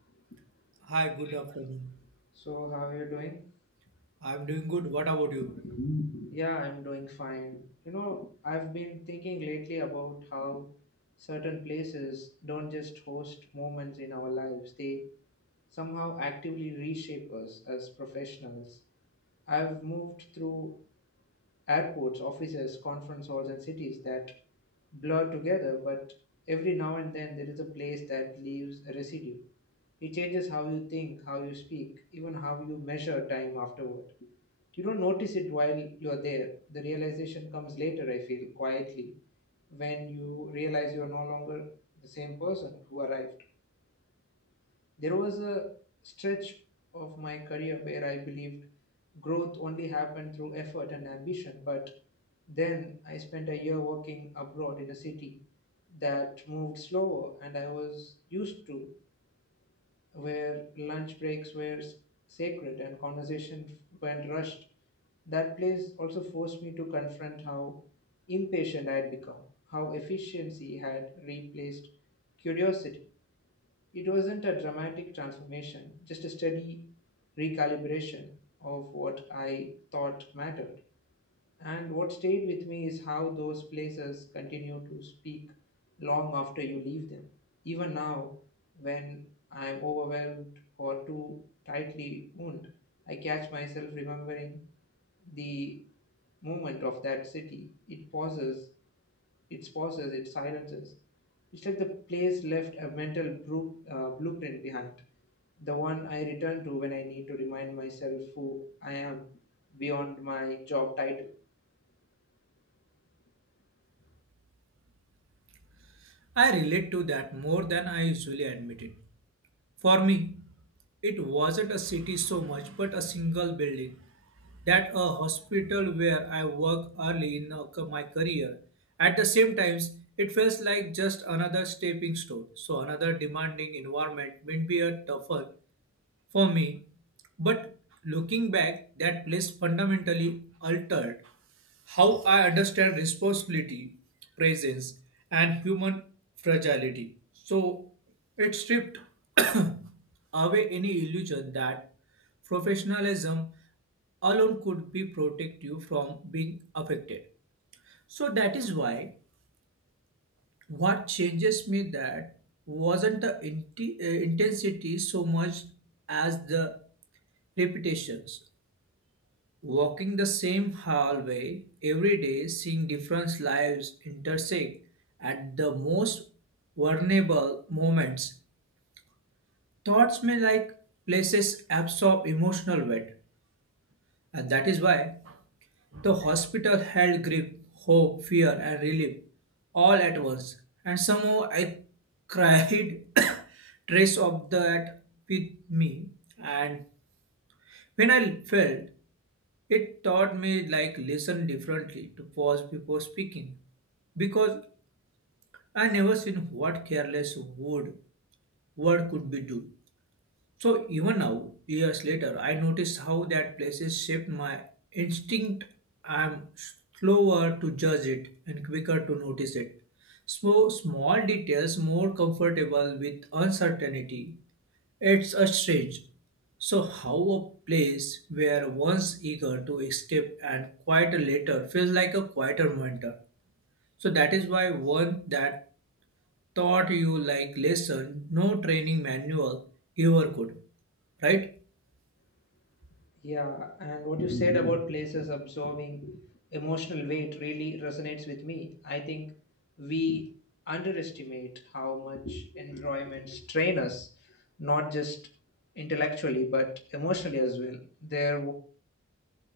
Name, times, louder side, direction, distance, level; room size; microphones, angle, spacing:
voice 1, 0.9-2.0 4.2-5.5 116.4-118.9 119.8-120.6 121.0-123.9 124.7-128.6 129.0-135.5 136.3-137.0 137.4-137.8 138.0-141.2 141.9-143.9 144.4-144.9 145.3-146.0 146.4-147.1 147.5-147.9 148.4-149.0 149.4-150.0 150.3-151.8 152.5-153.5 154.2-157.2 158.1-159.1 160.7-162.4 162.7-165.8 166.1-166.9 167.6-168.4 169.6-174.8 175.2-176.3 176.8-178.3 179.8-180.7 181.1-183.1 184.3-185.4 185.9-189.2 189.7-190.6 190.8-191.8 192.3-193.4 193.9-196.8 197.7-198.9 199.7-203.5 204.2-204.6 205.7-208.0 208.8-209.7 210.6-214.6 214.9-215.7 216.0-216.7 217.0-219.7 220.3-224.4 225.0-226.1 226.6-233.1 234.0-235.6 236.6-239.6 240.0-240.6 241.2-241.5, right 3 dB, 70° right, 1.3 m, -27 dB
voice 2, 2.4-3.4 4.5-4.6 5.5-10.7 11.3-15.1 15.8-18.8 19.5-20.8 21.7-24.2 24.9-26.1 26.5-29.4 30.0-34.0 34.8-39.1 39.7-41.7 42.0-43.3 45.0-45.7 46.2-46.5 46.9-48.5 49.2-51.9 52.5-55.4 55.9-58.9 60.1-61.9 62.4-63.7 64.0-64.6 65.3-67.7 68.3-69.4 69.7-71.9 72.4-73.0 73.9-76.8 77.4-78.3 78.6-80.7 81.6-85.4 86.0-87.2 87.6-88.3 88.8-89.2 89.5-90.5 90.8-91.4 91.7-92.6 93.1-94.6 95.2-95.8 96.4-98.6 99.5-100.9 101.5-104.9 105.6-109.2 109.7-111.3 243.2-246.2 246.5-249.3 249.8-250.3 250.7-254.1 254.6-255.2 255.8-258.5, left 2 dB, 55° left, 2.8 m, -34 dB
17.5 x 7.1 x 4.1 m
head